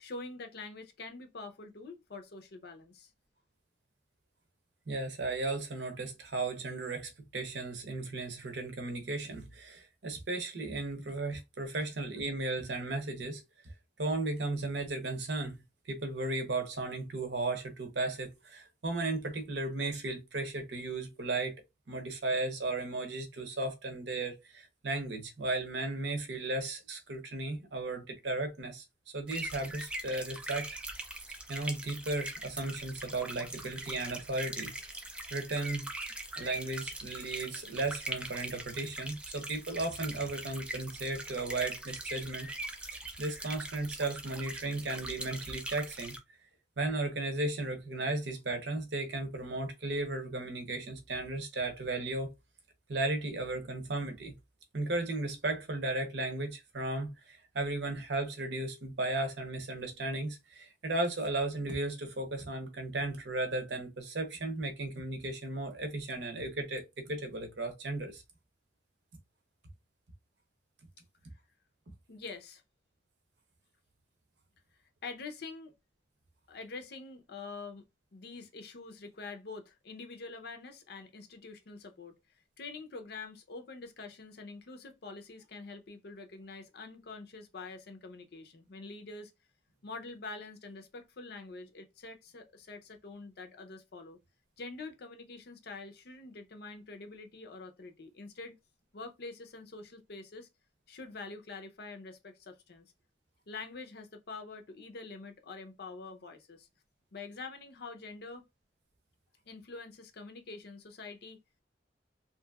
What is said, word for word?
showing that language can be a powerful tool for social balance. Yes, I also noticed how gender expectations influence written communication, especially in prof- professional emails and messages. Tone becomes a major concern. People worry about sounding too harsh or too passive. Women, in particular, may feel pressure to use polite modifiers or emojis to soften their language, while men may feel less scrutiny over di- directness. So these habits uh, reflect you know deeper assumptions about likability and authority. Written language leaves less room for interpretation, so people often overcompensate to avoid misjudgment. This constant self-monitoring can be mentally taxing. When organizations recognize these patterns, they can promote clearer communication standards that value clarity over conformity. Encouraging respectful direct language from everyone helps reduce bias and misunderstandings. It also allows individuals to focus on content rather than perception, making communication more efficient and equita- equitable across genders. Yes, addressing addressing um, these issues require both individual awareness and institutional support. Training programs, open discussions, and inclusive policies can help people recognize unconscious bias in communication. When leaders model balanced and respectful language, it sets a, sets a tone that others follow. Gendered communication style shouldn't determine credibility or authority. Instead, workplaces and social spaces should value, clarify, and respect substance. Language has the power to either limit or empower voices. By examining how gender influences communication, society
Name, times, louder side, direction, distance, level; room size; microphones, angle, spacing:
voice 1, 0.0-3.1 72.1-72.6 75.0-75.7 76.5-77.8 78.1-82.1 82.6-89.3 89.8-94.2 94.6-98.6 98.9-100.5 100.9-102.9 103.5-106.7 107.1-108.4 109.5-111.4, left 3 dB, 60° left, 0.6 m, -46 dB
voice 2, 4.9-13.4 14.0-15.6 15.9-21.6 21.9-28.8 29.1-30.7 31.5-34.7 35.3-35.9 36.3-42.5 43.2-46.1 46.8-52.3 52.9-54.3 54.7-68.2, right 2 dB, 65° right, 0.8 m, -35 dB
sound 1, 29.3-46.2, right 1 dB, 5° right, 0.3 m, -42 dB
2.8 x 2.6 x 2.3 m
head